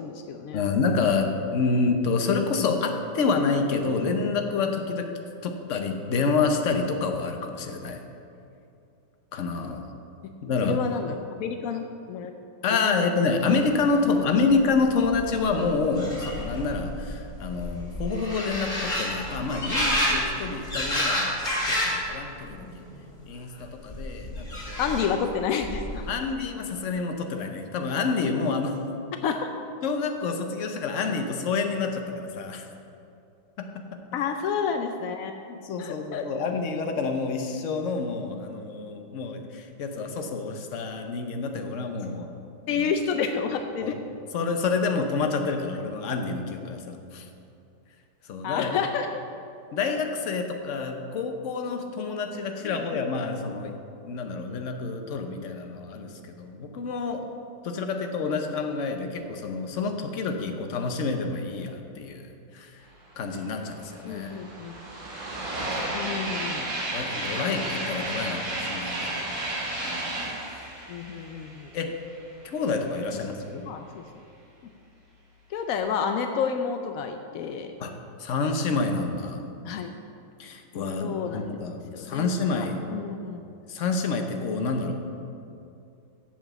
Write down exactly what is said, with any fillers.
うん、なんかうんとそれこそ会ってはないけど連絡は時々取ったり電話したりとかはあるかもしれないかな。だからそれはなんだろう、アメリカの友達？ああ、えっとね、アメリカのとアメリカの友達はもうなんならあのほぼほぼ連絡取ってない。あ、まあいい一人二人ぐらいインスタとかでなんかアンディは取ってない。アンディはさすがにもう取ってないね。多分アンディもうあの小学校卒業したからアンディと疎遠になっちゃったからさ。あ、そうなんですね。そうそうそうそう。アンディはだからもう一生のもうあのもうやつは粗相をした人間だって俺はもうっていう人で終わってる。それそれでも止まっちゃってるから俺のアンディの記憶がさ。そうだから大学生とか高校の友達がちらほやまあそのなんだろう連絡取るみたいなのはあるんですけど、僕もどちらかというと同じ考えで結構そのその時々こう楽しめてもいいやっていう感じになっちゃうんですよね。うんうんうん、ドライブとかドライブですね。え、兄弟とかいらっしゃいます？あ、そうそう。兄弟は姉と妹がいて。あ、三姉妹なんだ。はい。うわ、そうなんだ。三姉妹。三姉妹ってこうなんだろう。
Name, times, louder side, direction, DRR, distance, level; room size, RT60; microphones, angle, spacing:
voice 1, 0.0-0.6 2.6-2.7 10.6-12.3 12.7-13.1 14.1-14.2 24.8-26.1 29.2-29.5 34.1-35.4 35.8-36.5 42.7-44.0 48.4-49.1 52.6-53.0 64.0-64.8 65.9-66.7 70.9-71.7 73.7-73.8 75.5-77.7 79.7-79.9 81.0-81.6 81.9-82.6 82.9-83.4, left 6 dB, 80° left, 6 dB, 0.7 m, -30 dB
voice 2, 0.5-5.1 5.4-8.0 9.3-9.8 10.4-10.8 12.6-21.4 21.7-22.7 23.3-24.8 26.1-28.8 29.8-32.7 33.6-34.0 35.5-42.3 42.8-42.9 43.8-44.0 44.3-47.3 48.3-48.8 49.7-53.8 54.1-57.3 57.6-62.8 63.2-64.4 65.6-65.9 66.9-69.3 69.8-70.2 70.4-70.7 71.7-71.9 72.4-73.6 77.8-79.4 80.4-82.8 83.7-84.9, left 4 dB, 55° left, 5 dB, 0.9 m, -28 dB
sound 1, 14.5-14.6 14.8-22.1 22.4-23.0 23.9-25.2 25.6-26.2, left 1 dB, 25° left, 2.0 m, -30 dB
sound 2, 63.4-63.5 63.7-72.3, right 1 dB, 50° right, 2.8 m, -32 dB
8.0 x 7.1 x 7.2 m, 2.6 s
omnidirectional pair, 2.0 m